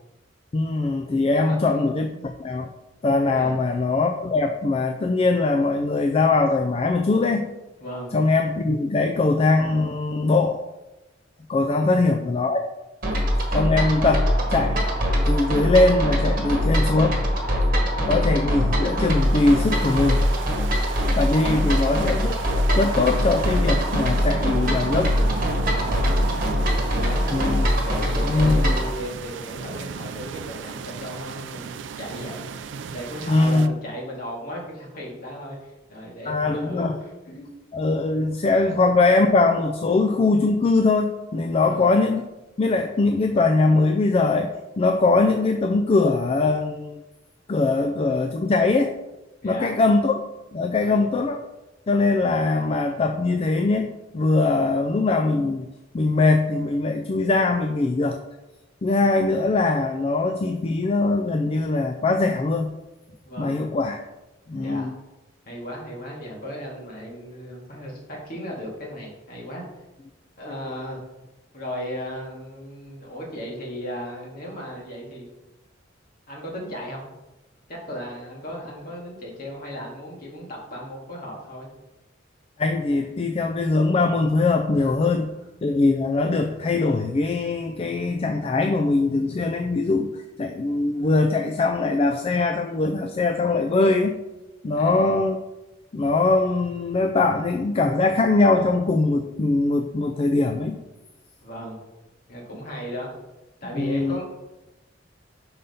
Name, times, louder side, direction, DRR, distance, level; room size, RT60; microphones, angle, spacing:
voice 1, 0.5-2.7 3.0-7.5 8.1-10.6 11.5-12.6 13.5-14.8 15.3-17.1 18.1-20.2 21.1-22.3 22.7-25.2 27.3-27.7 28.2-28.7 33.3-33.7 36.3-37.0 37.7-42.2 42.6-47.0 47.5-48.9 49.4-50.2 50.5-51.4 51.9-53.9 54.1-55.7 55.9-58.2 58.8-62.7 63.4-64.0 64.5-64.9 82.6-85.3 85.6-94.2 94.6-95.4 95.9-100.8 103.8-104.2, left 3 dB, 30° left, 5 dB, 0.4 m, -21 dB
voice 2, 1.3-2.3 3.3-3.6 7.8-8.1 11.7-12.0 21.3-21.7 25.9-26.3 26.9-27.5 27.8-32.4 32.9-37.5 38.6-38.7 41.6-41.9 49.4-49.7 50.8-51.0 63.2-63.6 64.6-64.9 65.5-69.6 70.4-71.0 71.5-75.3 76.3-77.1 77.7-81.7 84.7-84.9 94.7-95.2 101.4-101.8 102.3-103.1 103.6-104.2, equal, 50° left, -3 dB, 2.0 m, -36 dB
sound 1, 13.0-28.9, equal, 50° right, 1.2 m, -22 dB
sound 2, 19.0-33.7, right 6 dB, 70° right, 0.4 m, -36 dB
5.7 x 3.8 x 5.4 m, 1.0 s
head